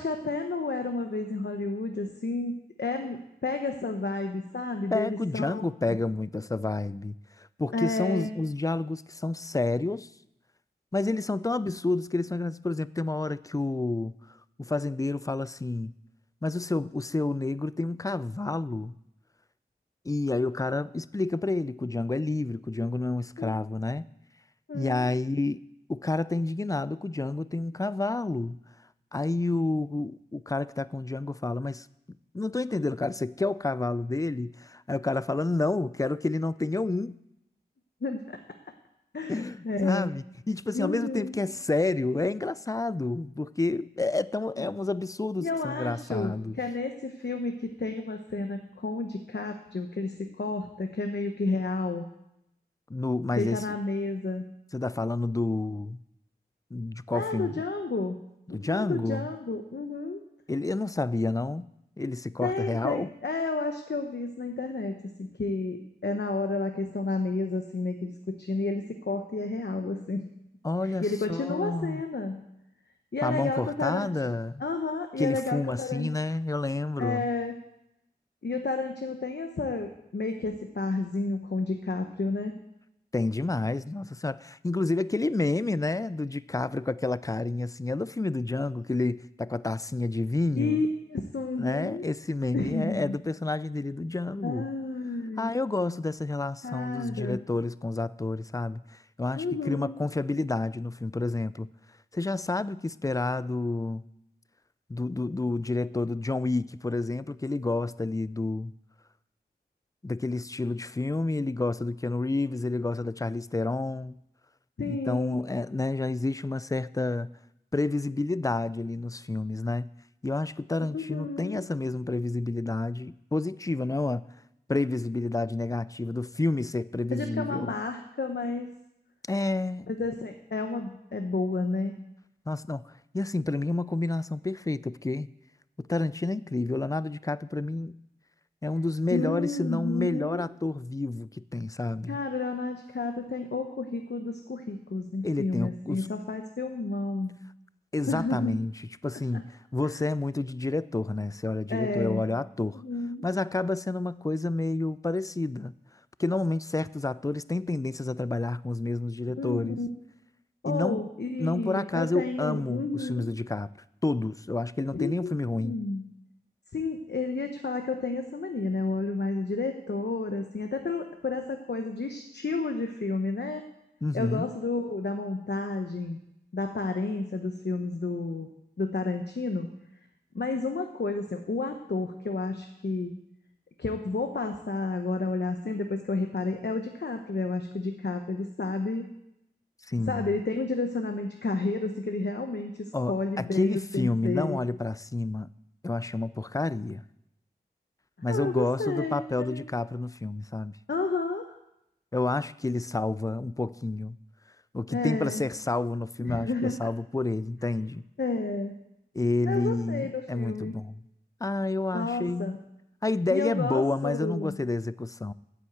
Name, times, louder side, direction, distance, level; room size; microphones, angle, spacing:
voice 1, 0.0-5.6 7.7-8.3 23.4-23.6 24.7-25.1 38.0-38.4 39.1-40.1 40.7-41.4 44.6-44.7 45.4-52.1 53.4-54.5 57.1-58.2 58.6-60.2 62.4-70.3 70.8-72.5 73.1-74.1 74.6-76.1 77.0-77.6 78.4-82.6 90.5-92.1 92.5-93.2 94.4-95.5 96.6-97.4 99.3-100.0 114.8-115.4 120.9-121.6 127.1-128.7 129.9-132.0 139.1-140.4 142.1-147.4 148.1-148.6 149.3-149.4 149.8-150.0 151.7-152.3 152.8-153.2 159.4-159.9 160.6-163.3 164.9-166.1 166.7-173.6 174.1-176.2 176.5-178.5 178.8-179.7 180.3-183.1 183.8-189.1 190.1-194.6 198.3-199.6 200.9-201.6 204.9-205.4 206.2-206.8 208.2-208.7 209.4-210.7 211.9-212.6 213.3-214.6, left 3 dB, 85° left, 0.8 m, -31 dB
voice 2, 4.9-10.1 10.9-14.1 14.6-15.9 16.4-18.9 20.1-24.1 24.7-25.6 25.9-28.6 29.1-31.9 32.3-37.2 39.3-46.6 52.9-53.6 54.7-56.0 56.7-57.6 58.5-59.3 60.5-61.6 62.0-63.1 70.6-72.0 73.2-74.6 75.2-77.3 83.1-90.8 91.6-94.7 95.4-101.7 102.1-104.0 104.9-108.7 110.0-114.2 114.8-117.3 117.7-119.9 120.2-124.3 124.7-127.7 129.3-129.9 132.5-135.3 135.8-138.0 138.6-142.2 145.2-146.1 147.9-148.7 149.0-152.8 153.2-155.7 156.2-159.8 160.6-161.0 161.4-163.7 164.0-165.8 174.0-174.5 189.9-190.3 192.9-195.5 195.8-197.0 198.2-200.8 202.1-204.2 204.7-208.1 209.1-211.0 211.4-212.6 213.0-215.3, left 2 dB, 20° left, 0.4 m, -29 dB
9.7 x 8.6 x 7.9 m
wide cardioid pair, 55°, 17 cm